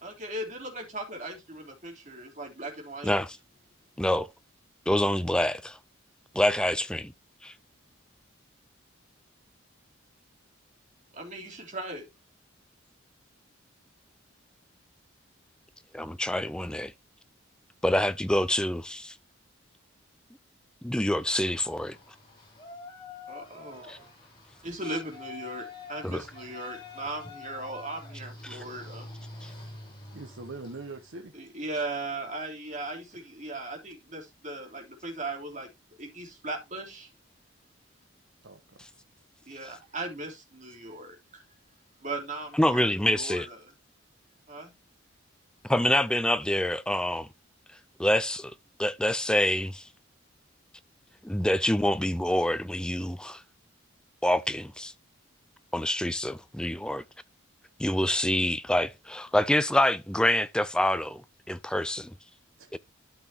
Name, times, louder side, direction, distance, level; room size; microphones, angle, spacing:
voice 1, 0.0-3.1 11.1-12.1 23.3-24.1 24.6-29.1 31.3-35.7 36.0-37.1 39.5-41.4 42.0-43.6 44.5-44.7, right 2 dB, 35° right, 3.2 m, -38 dB
voice 2, 3.0-3.4 4.0-4.3 4.9-5.8 6.3-7.1 7.4-7.5 15.9-16.9 17.8-19.1 20.8-22.0 23.9-24.0 26.0-26.2 28.4-28.6 29.4-29.5 42.5-43.5 45.6-47.3 48.0-48.5 48.8-49.9 51.2-53.4 54.2-54.9 55.7-57.0 57.8-61.2 61.5-62.1 62.7-62.8, left 1 dB, 5° left, 0.4 m, -26 dB
Yell, 21.0-31.2, left 3 dB, 25° left, 6.0 m, -46 dB
voice 3, 30.1-31.3 38.4-38.9 62.6-62.8, right 3 dB, 70° right, 1.0 m, -43 dB
12.5 x 6.1 x 2.9 m
head